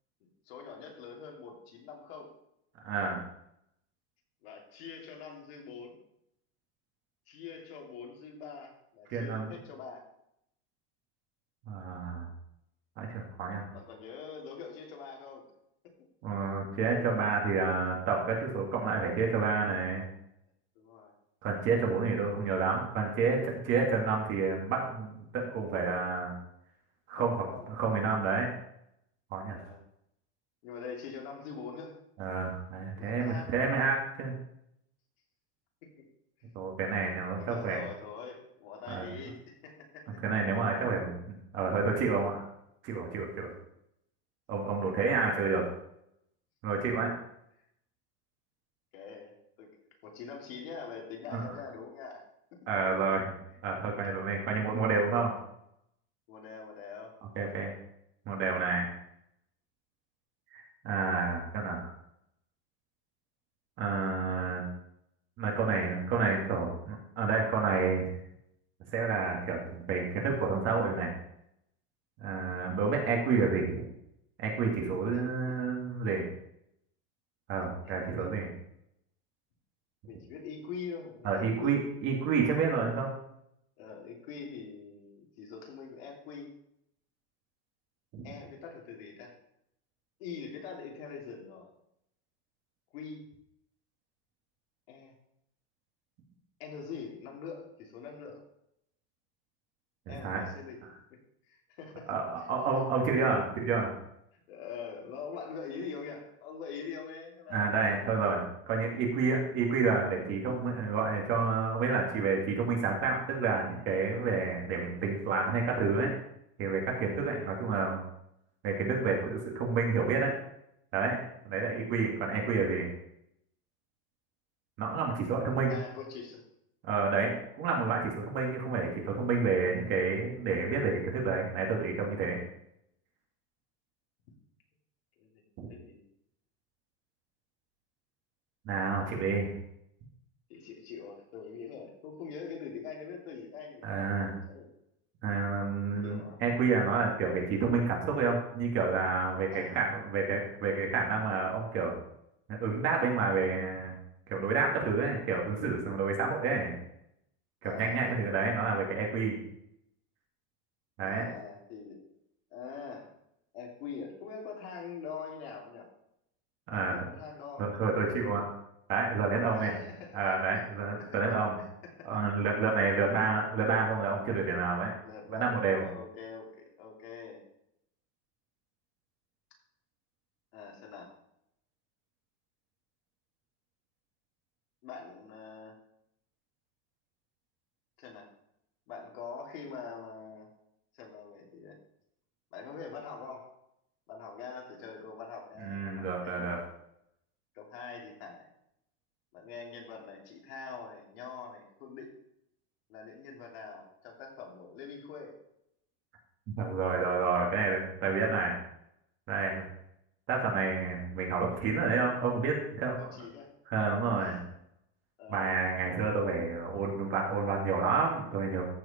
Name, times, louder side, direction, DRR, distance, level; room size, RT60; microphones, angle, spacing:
voice 1, 0.4-2.3 4.4-6.0 7.3-10.1 13.7-15.4 20.7-21.1 27.1-27.6 29.5-29.8 30.6-32.0 33.0-33.6 35.8-36.1 37.3-40.2 48.9-49.7 50.0-52.2 52.5-52.6 53.5-53.6 56.3-57.2 72.3-72.6 75.1-75.6 77.8-78.4 80.1-81.8 83.8-86.5 88.2-89.4 90.2-91.7 92.9-93.2 94.9-95.1 96.6-98.4 100.1-101.2 101.5-102.1 102.4-102.7 104.5-108.2 121.6-121.8 125.7-126.4 126.9-127.2 135.2-135.3 135.7-136.0 140.5-144.7 146.0-146.4 149.5-149.8 157.6-158.1 161.0-162.0 162.5-163.1 163.5-165.9 166.7-168.0 169.5-170.7 171.0-171.2 171.6-172.2 173.0-173.3 175.0-177.4 180.5-181.1 184.8-185.8 188.0-188.3 188.9-190.5 190.9-191.8 192.5-193.6 194.1-196.7 197.5-198.5 199.3-202.1 202.9-205.4 213.0-213.5 214.2-214.4 215.2-215.5, left 6 dB, 65° left, 0 dB, 2.9 m, -44 dB
voice 2, 2.8-3.2 9.1-9.5 11.6-12.3 13.0-13.6 16.2-20.0 21.4-26.3 27.1-28.5 29.3-29.6 32.2-34.3 36.6-37.8 38.9-39.1 40.2-42.5 42.8-43.5 44.5-45.7 46.6-47.1 51.3-51.4 52.7-53.3 53.6-55.3 57.4-57.7 58.3-58.9 60.5-61.9 63.8-64.7 65.4-68.1 68.9-71.1 72.2-73.9 74.4-76.2 77.5-78.5 81.2-83.1 88.1-88.2 100.1-100.4 102.1-103.9 107.5-116.1 116.6-118.0 118.6-120.3 120.9-121.2 121.4-122.9 124.8-125.8 126.8-127.3 127.6-132.4 138.7-139.5 143.8-144.3 145.2-152.0 152.5-153.9 154.3-156.7 157.6-159.4 161.0-161.2 166.7-167.0 167.6-168.4 168.9-169.7 170.1-171.6 172.1-174.9 175.3-175.9 195.6-196.6 206.6-208.6 209.3-209.6 210.3-213.1 213.7-214.4 215.3-218.6, right 4 dB, 35° right, 0 dB, 2.1 m, -30 dB
14.0 x 5.0 x 4.4 m, 0.76 s
supercardioid pair, 170°, 32 cm